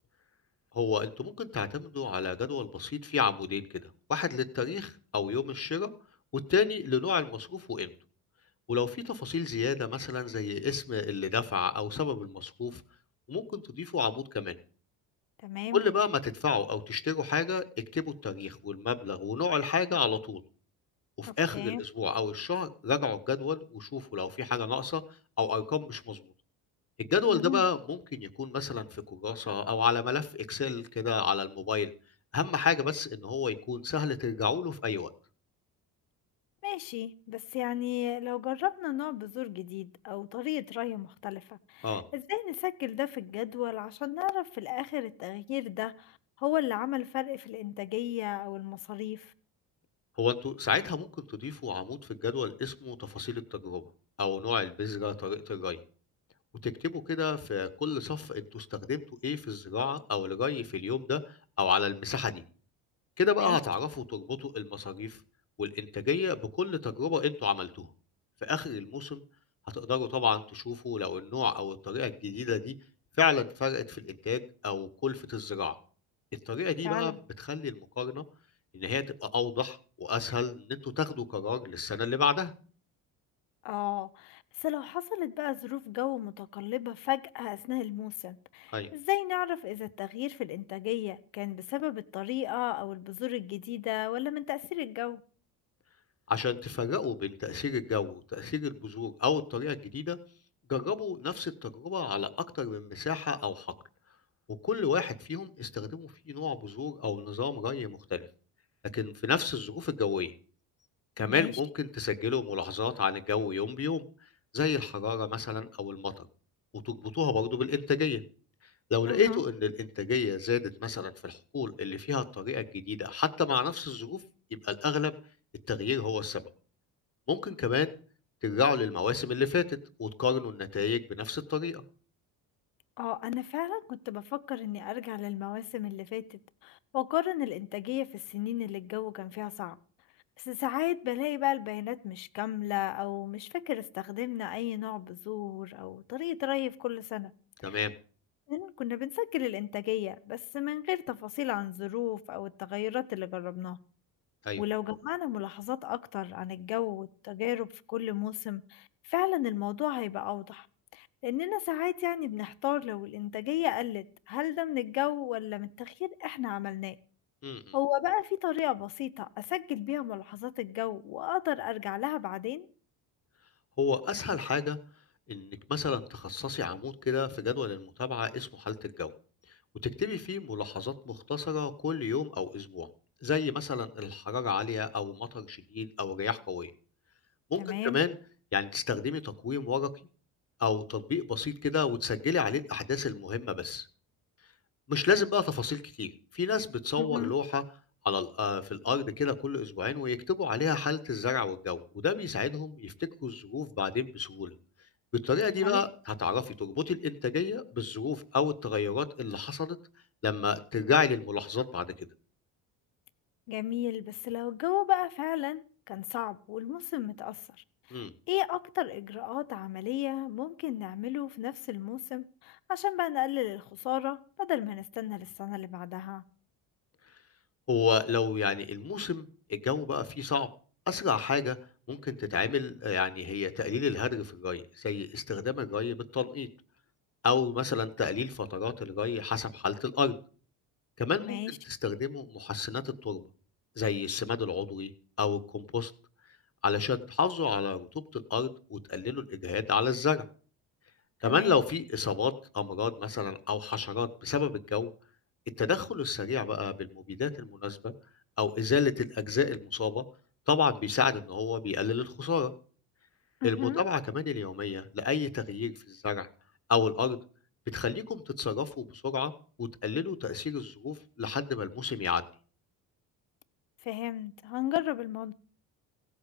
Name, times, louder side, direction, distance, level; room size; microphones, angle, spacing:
voice 1, 0.7-3.6 4.1-5.9 6.5-7.9 8.7-12.8 13.3-14.6 15.7-17.6 17.9-20.4 21.2-25.0 25.4-26.2 27.0-31.9 32.3-35.1 41.8-42.0 50.2-53.8 54.2-55.8 56.6-61.2 61.6-62.4 63.2-65.2 65.6-67.9 68.4-69.2 69.7-72.7 73.2-75.7 76.5-77.1 77.4-78.2 78.7-82.5 88.7-88.9 96.3-100.2 100.7-102.3 102.5-103.7 104.6-108.2 108.9-110.3 111.2-114.0 114.5-116.3 116.8-118.2 118.9-124.2 124.6-125.1 125.7-126.4 127.3-127.9 128.4-131.8 147.6-147.9 154.4-154.6 167.4-167.7 173.8-174.8 175.3-179.1 179.8-182.9 183.2-186.7 187.5-188.1 188.5-189.9 190.6-193.8 194.9-197.6 198.0-202.9 203.2-204.5 205.2-209.8 210.2-211.9 217.9-218.1 227.7-230.5 230.9-231.6 231.9-236.5 237.2-240.1 241.0-243.3 243.8-244.9 245.2-245.9 246.6-247.9 248.1-250.2 251.2-254.9 255.6-257.9 258.4-260.0 260.5-262.5 263.4-266.3 266.7-267.2 267.7-269.3 269.6-272.2, left 6 dB, 35° left, 1.5 m, -30 dB
voice 2, 15.4-15.8 21.5-21.8 27.3-27.6 36.6-49.3 63.2-63.6 76.8-77.2 83.6-95.2 111.2-111.5 119.0-119.4 133.0-139.8 140.5-147.3 147.6-147.8 148.5-153.8 154.6-160.7 160.9-167.0 167.7-172.7 187.6-188.0 197.0-197.3 205.6-205.8 213.5-217.4 217.9-226.2 241.3-241.6 251.2-251.6 263.4-263.8 273.8-275.3, left 16 dB, 80° left, 1.0 m, -33 dB
16.0 x 8.5 x 6.9 m
supercardioid pair, 75°, 42 cm